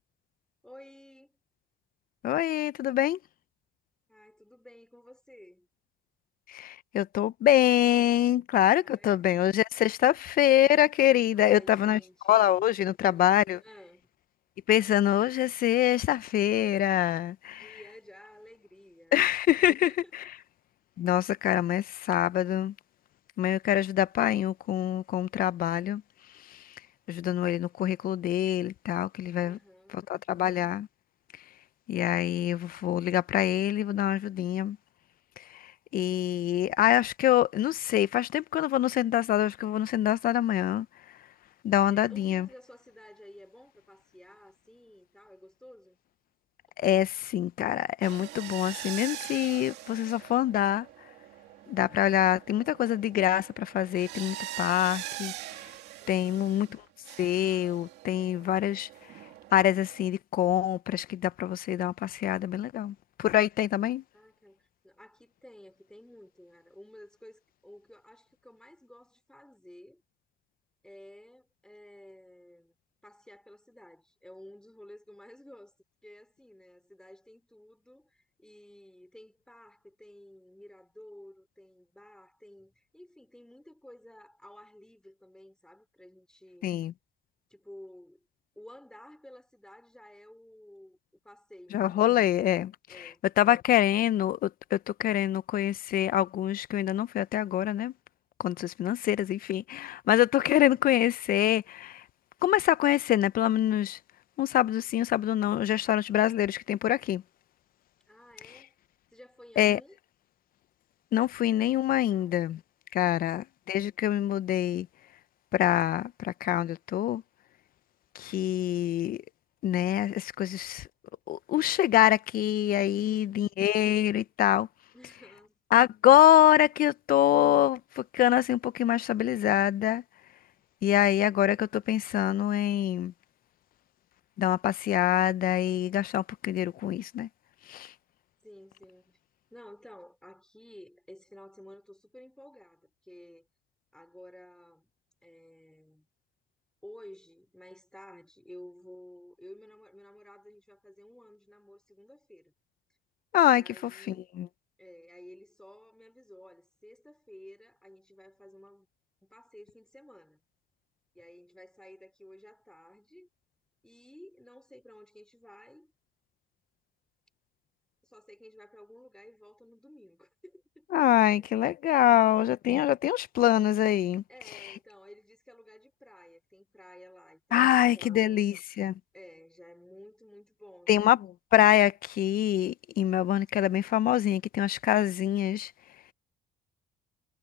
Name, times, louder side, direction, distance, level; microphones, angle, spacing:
voice 1, 0.6-1.4 4.1-5.7 8.8-9.3 10.0-10.3 11.4-12.6 12.8-13.4 13.6-14.1 17.5-19.3 19.7-19.9 29.4-30.0 41.8-46.0 64.1-70.0 70.8-72.8 73.0-75.8 76.0-86.7 87.5-88.3 88.6-91.0 91.2-92.1 92.9-93.2 108.1-108.7 109.1-110.0 112.0-112.4 124.9-125.6 138.4-139.2 139.5-143.5 143.9-144.9 145.2-146.1 146.8-152.5 153.5-154.3 154.8-158.9 159.2-160.4 161.1-163.3 163.8-165.9 168.0-170.9 172.0-172.4 174.3-178.5 179.1-181.1, left 1 dB, 5° left, 4.3 m, -53 dB
voice 2, 2.2-3.2 6.5-12.0 12.3-13.6 14.7-17.6 19.1-19.9 20.2-20.3 21.0-22.7 23.4-26.0 27.1-29.6 29.9-30.9 31.9-34.8 35.4-35.5 35.9-40.9 41.6-42.5 46.8-50.9 51.7-55.3 56.1-56.7 57.2-58.9 59.5-64.0 86.6-86.9 91.7-92.7 93.4-97.9 98.4-102.0 102.4-104.0 104.4-107.2 109.6-109.8 111.1-112.6 112.9-114.9 115.5-117.2 118.1-119.2 119.6-120.9 121.3-124.7 125.7-130.0 130.8-133.1 134.4-137.3 137.7-137.9 153.3-154.5 170.9-174.2 177.5-179.0 180.9-181.2 181.5-185.7, left 12 dB, 60° left, 0.7 m, -25 dB
sound 1, 48.0-56.8 57.0-60.1, right 15 dB, 85° right, 2.4 m, -43 dB
cardioid pair, 110°, 17 cm